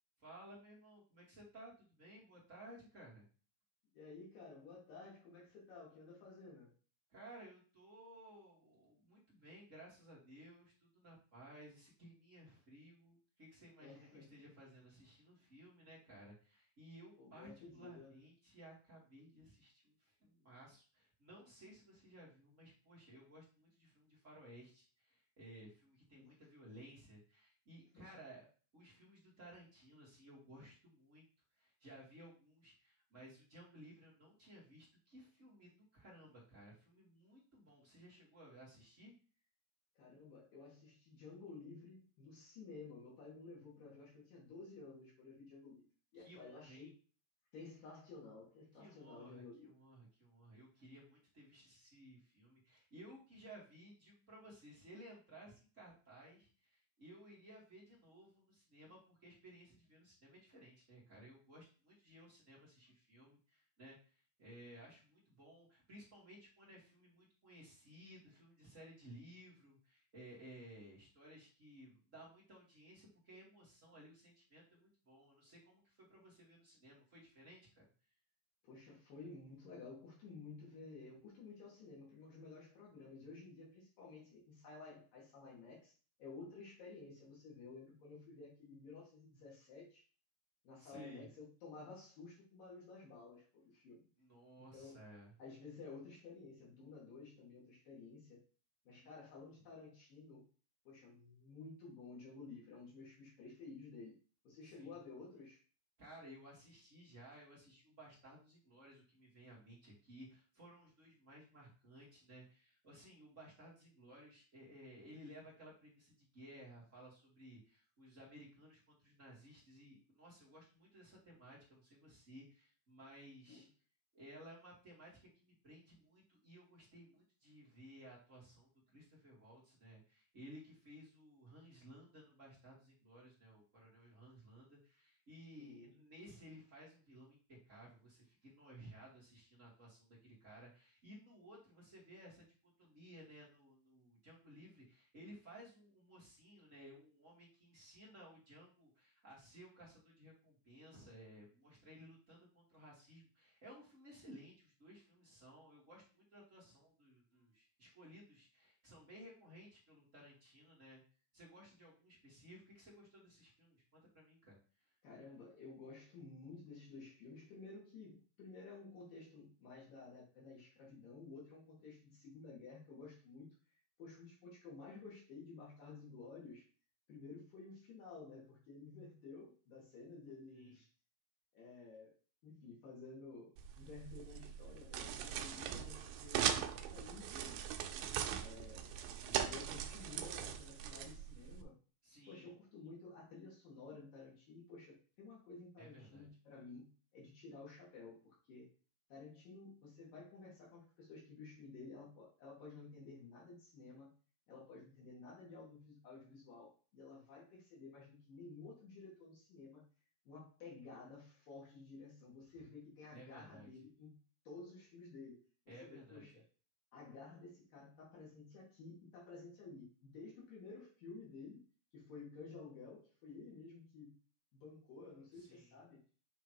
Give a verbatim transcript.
Fala, meu irmão, como é que você tá? Tudo bem? Boa tarde, cara. E aí, cara, boa tarde, como é que você tá? O que anda fazendo? Cara, eu tô muito bem, graças a Deus, tudo na paz. Esse climinha frio, o que que você imagina que eu esteja fazendo? Assistindo um filme, né, cara? E eu, Pô, pior que sim, ó. particularmente, acabei de assistir um filmaço. Não sei se você já viu, mas, poxa, eu gosto muito de filme de faroeste, é, filme que tem muita violência. E, cara, os filmes do Tarantino, assim, eu gosto muito. Já vi alguns. Mas o Django Livre eu não tinha visto. Que filme do caramba, cara. Filme muito bom. Você já chegou a assistir? Caramba, eu assisti Django Livre no cinema. Meu pai me levou pra ver, eu acho que eu tinha doze anos quando eu vi Django Livre. E é, Que cara, eu honra, hein? achei sensacional, Que sensacional honra, Django que Livre. honra, que honra. Eu queria muito ter visto esse filme. Eu que já vi, digo pra você, se ele entrasse em cartaz, eu iria ver de novo no cinema, porque a experiência de ver no cinema é diferente, né, cara? Eu gosto muito de ir ao cinema assistir filme, né? É, acho muito bom, principalmente quando é filme muito conhecido, filme de série de livro, é, é, histórias que dá muita audiência, porque a emoção ali, o sentimento é muito bom. Eu não sei como que foi pra você ver no cinema. Foi diferente, cara? Poxa, foi muito legal. Eu curto muito ver, eu curto muito ir ao cinema, foi um dos melhores programas. E hoje em dia, principalmente em sala, a sala IMAX, é outra experiência você vê. Eu lembro quando eu fui ver aquele mil novecentos e dezessete, na sala IMAX, Sei. eu tomava susto com o barulho das balas, pô, do filme. Então, Nossa. às vezes é outra experiência. Duna dois também é outra experiência. Mas, cara, falando de Tarantino, poxa, muito bom o Django Livre. É um dos meus filmes preferidos dele. Você chegou a Sim. ver outros? Cara, eu assisti já, eu assisti o Bastardos e Glórias, o que me vem à mente aqui, foram os dois mais marcantes, né? Assim, o Bastardos e Glórias, é, é, ele leva aquela premissa de guerra, fala sobre os americanos contra os nazistas e, nossa, eu gosto muito dessa temática, não sei você, mas ela é uma temática que me prende muito e eu gostei muito de ver a atuação do Christopher Waltz, né? Ele que fez o Hans Landa no Bastardos e Glórias, né? O coronel Hans Landa. E Sim. nesse ele faz um vilão impecável, você fica enojado assistindo a atuação daquele cara. E no outro você vê essa dicotomia, né? No, no Django Livre, ele faz um, um mocinho, né? Um homem que ensina o Django a ser o caçador de recompensa, é, mostrar ele lutando contra o racismo. É um filme excelente, os dois filmes são. Eu gosto muito da atuação do- dos escolhidos, que são bem recorrentes pelo Tarantino, né? Você gosta de algum específico? O que que você gostou desses filmes? Conta pra mim, cara. Caramba, eu gosto muito desses dois filmes. Primeiro que, primeiro é um contexto mais da, da época da escravidão, o outro é um contexto de Segunda Guerra que eu gosto muito. Poxa, um dos pontos que eu mais gostei de Bastardos e Glórios, primeiro foi o final, né? Porque ele inverteu da cena de Sim. eles, é, enfim, fazendo, invertendo a história, né? Eles sobreviveram porque a família deles é, depois continua essa cena final do cinema. E, poxa, eu Sim, curto muito a trilha sonora do Tarantino. E, poxa, tem uma coisa em é Tarantino que, verdade. pra mim, é de tirar o chapéu. Porque Tarantino, você vai conversar com as pessoas que viu o filme dele, ela, po- ela pode não entender nada de cinema, ela pode não entender nada de audiovisual, audiovisual, e ela vai perceber, mais do que nenhum outro diretor no cinema, uma pegada forte de direção. Você vê que tem a É garra verdade. dele em todos os filmes dele. É Você vê, verdade. poxa, a garra desse cara tá presente aqui e tá presente ali. Desde o primeiro filme dele, que foi Cães de Aluguel, que foi ele mesmo que bancou, eu não sei se você Sim. sabe,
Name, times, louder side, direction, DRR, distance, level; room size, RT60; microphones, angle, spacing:
voice 1, 0.2-3.2 7.1-28.5 28.7-31.2 31.5-39.1 46.1-46.9 48.7-77.9 90.8-91.3 94.2-95.3 98.9-99.5 104.7-104.9 106.0-123.7 124.1-142.5 142.8-161.0 161.3-164.9 180.5-180.7 187.9-188.8 192.0-192.5 195.8-196.3 213.1-213.7 215.7-216.3 225.3-225.7, right 1 dB, 30° right, -5 dB, 1.7 m, -58 dB
voice 2, 3.9-6.7 13.8-14.3 17.2-18.1 26.1-26.3 27.9-28.1 40.0-45.9 46.1-46.9 47.5-49.7 78.6-85.9 86.2-90.0 90.6-94.0 94.7-95.0 95.4-98.4 98.9-100.4 100.9-104.2 104.4-105.6 123.5-123.7 135.6-136.0 165.0-173.6 174.0-176.7 177.1-180.9 181.5-182.2 182.4-187.6 188.4-188.9 189.3-191.7 192.3-198.7 199.1-204.1 204.5-209.9 210.3-214.2 214.5-215.4 215.9-216.4 216.9-221.6 221.9-224.1 224.5-226.0, left 4 dB, 75° left, -5 dB, 3.6 m, -54 dB
sound 1, 183.6-191.6, right 9 dB, 85° right, 2.4 m, -40 dB
8.1 x 3.0 x 4.6 m, 0.37 s
omnidirectional pair, 3.9 m